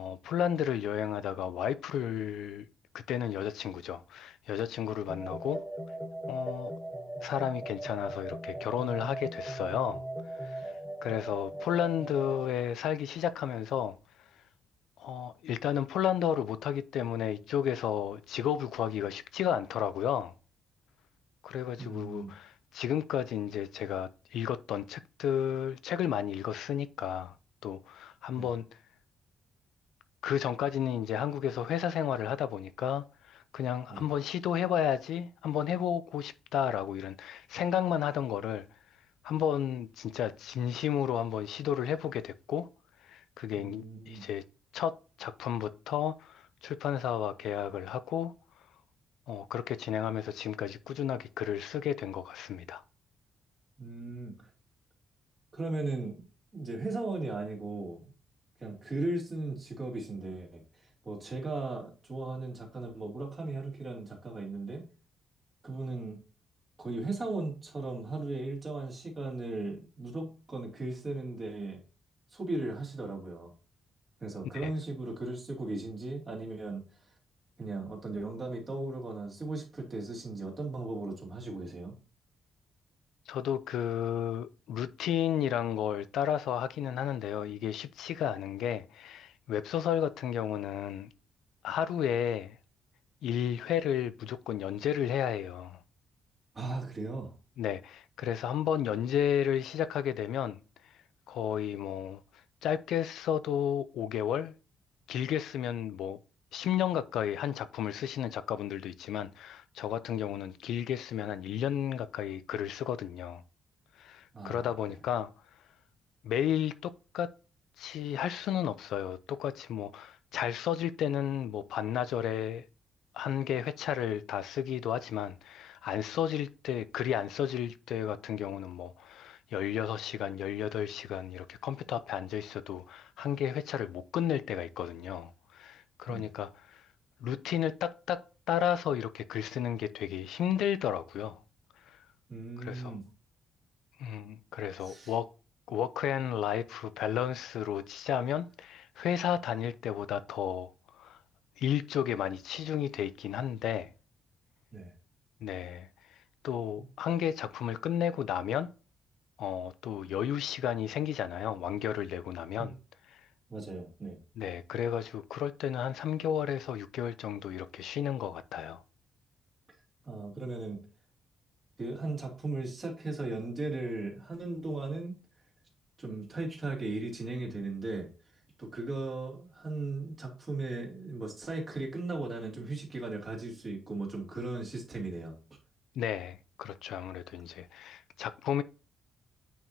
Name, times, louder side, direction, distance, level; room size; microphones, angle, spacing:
voice 1, 0.0-2.7 2.9-5.6 6.3-6.7 7.2-10.0 10.3-10.7 11.0-14.0 15.0-20.3 21.4-27.3 27.6-28.7 30.2-38.6 39.2-42.7 43.0-44.4 44.7-48.3 49.3-52.8 74.5-74.7 83.3-91.1 91.6-92.6 93.2-95.8 97.6-100.6 101.3-102.2 102.6-104.5 105.1-106.2 106.5-113.4 114.0-115.3 116.2-117.3 117.8-122.7 123.1-136.8 137.2-141.4 141.9-142.0 142.6-143.0 144.0-145.3 145.7-151.2 151.6-153.9 155.4-155.9 156.4-158.7 159.4-162.7 163.1-163.2 164.4-168.8 186.0-188.6, left 9 dB, 90° left, 0.5 m, -33 dB
sound 1, 5.1-12.5, right 1 dB, 5° left, 0.5 m, -39 dB
voice 2, 21.8-22.3 28.3-28.5 33.9-34.1 43.5-44.2 53.8-54.3 55.5-56.3 56.5-58.0 58.6-60.6 61.0-64.8 65.6-66.2 66.8-71.8 72.3-73.5 74.2-76.8 77.6-81.9 96.5-97.3 114.3-114.7 136.1-136.3 142.3-143.0 144.8-145.1 154.7-154.9 156.8-156.9 162.6-162.7 163.5-164.2 170.0-170.8 171.8-175.1 176.0-178.1 178.6-185.3, right 2 dB, 25° right, 2.6 m, -37 dB
9.0 x 4.7 x 2.7 m
cardioid pair, 175°, 0 cm